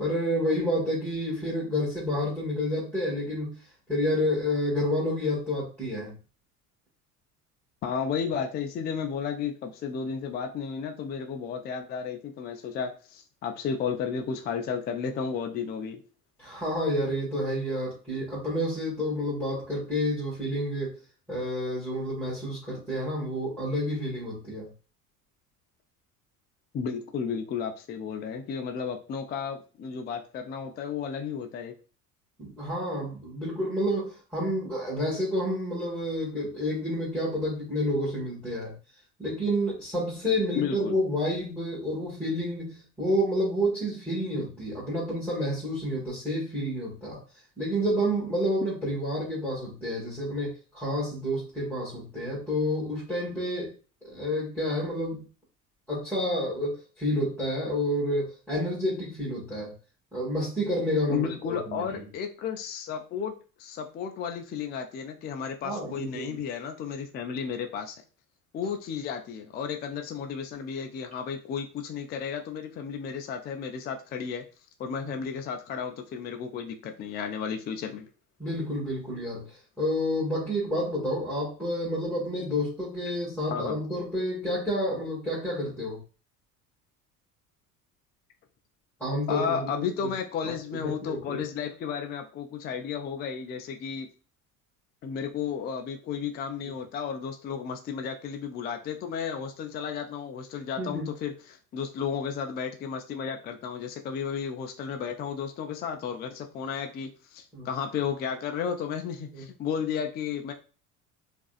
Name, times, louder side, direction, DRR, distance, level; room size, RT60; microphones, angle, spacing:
voice 1, 0.0-3.6 3.9-6.2 16.4-21.0 21.3-24.7 32.4-38.7 39.2-47.2 47.6-53.7 54.0-55.2 55.9-59.7 60.1-62.0 65.6-66.4 78.4-86.0 89.0-90.1 90.4-91.4 100.8-101.1 107.5-107.7 109.3-109.5, equal, 5° left, -6 dB, 1.8 m, -29 dB
voice 2, 7.8-16.0 26.7-31.7 40.6-41.0 61.1-68.0 68.5-74.4 74.8-78.1 83.5-83.8 89.3-94.1 95.0-110.5, left 7 dB, 20° left, 5 dB, 0.4 m, -33 dB
4.6 x 2.6 x 2.4 m, 0.35 s
figure-of-eight pair, 65°, 46 cm